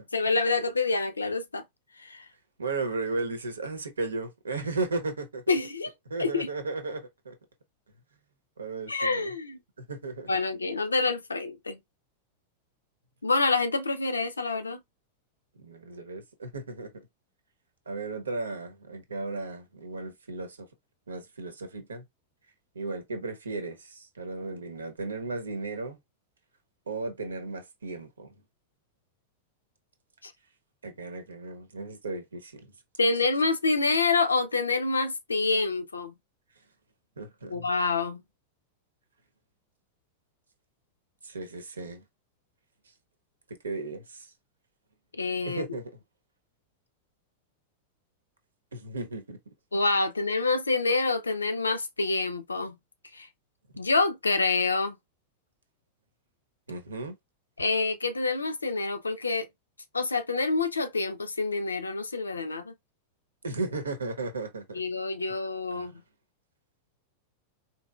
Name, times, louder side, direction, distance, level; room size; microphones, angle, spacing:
voice 1, 0.1-1.6 2.0-2.2 5.5-5.9 6.2-6.5 8.9-9.6 10.3-11.8 13.2-14.8 30.2-30.3 33.0-36.1 37.5-38.2 45.2-45.6 49.7-52.7 53.1-53.3 53.8-55.0 57.6-59.5 59.9-62.7 64.7-66.0, left 3 dB, 75° left, 0.5 m, -27 dB
voice 2, 2.6-5.4 6.1-7.4 8.6-9.3 9.8-10.3 15.5-17.1 17.9-20.7 21.1-22.0 22.7-26.0 26.9-28.3 30.8-32.7 37.2-37.7 41.2-42.0 43.6-44.3 45.5-45.9 48.7-49.4 56.7-57.2 63.4-64.8 65.7-65.9, right 3 dB, 70° right, 0.8 m, -35 dB
3.9 x 2.9 x 2.4 m
figure-of-eight pair, 90°, 0 cm